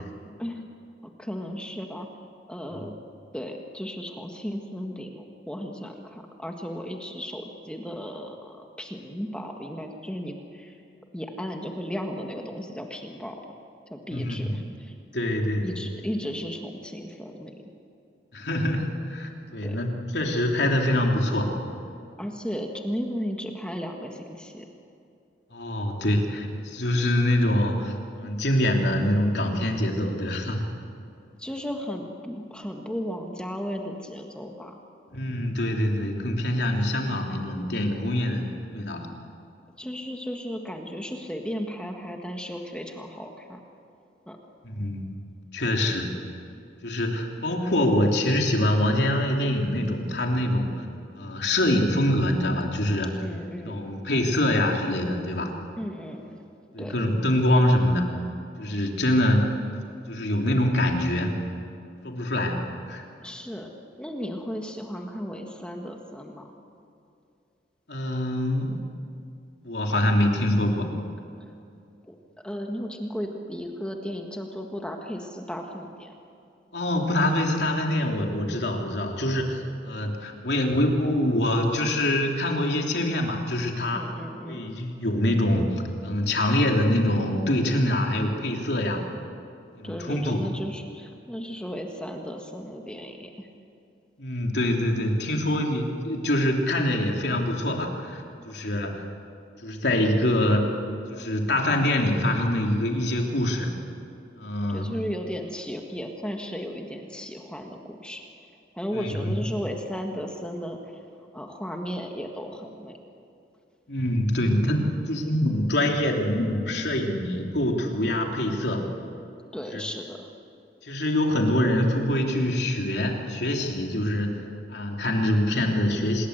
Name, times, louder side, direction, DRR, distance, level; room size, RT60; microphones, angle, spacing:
voice 1, 1.0-2.1 2.5-2.9 3.3-10.8 11.1-13.4 13.9-14.9 15.6-17.7 19.6-19.8 22.2-24.7 31.4-34.8 39.8-43.6 44.3-44.4 53.2-53.9 55.8-56.4 56.8-57.0 63.2-63.7 64.0-66.5 71.4-71.5 72.0-72.2 72.4-76.2 83.9-84.6 89.8-93.5 104.7-108.5 108.7-111.0 111.3-112.9 119.5-120.3, equal, 5° left, 2 dB, 1.7 m, -35 dB
voice 2, 14.1-14.6 15.1-15.8 18.3-21.5 25.5-30.6 35.1-39.1 44.6-45.1 45.5-46.1 46.8-50.9 51.2-53.2 53.6-55.5 56.7-58.1 58.6-59.5 60.1-61.3 62.0-62.6 62.9-63.0 67.9-68.8 69.6-70.9 76.7-84.1 84.5-89.0 89.8-90.4 94.2-99.0 99.6-100.7 101.1-103.7 104.4-104.9 108.9-109.4 113.9-118.8 119.7-119.8 120.8-124.4 124.7-126.3, left 1 dB, 70° left, 1 dB, 3.1 m, -25 dB
26.0 x 21.5 x 8.1 m, 2.5 s
head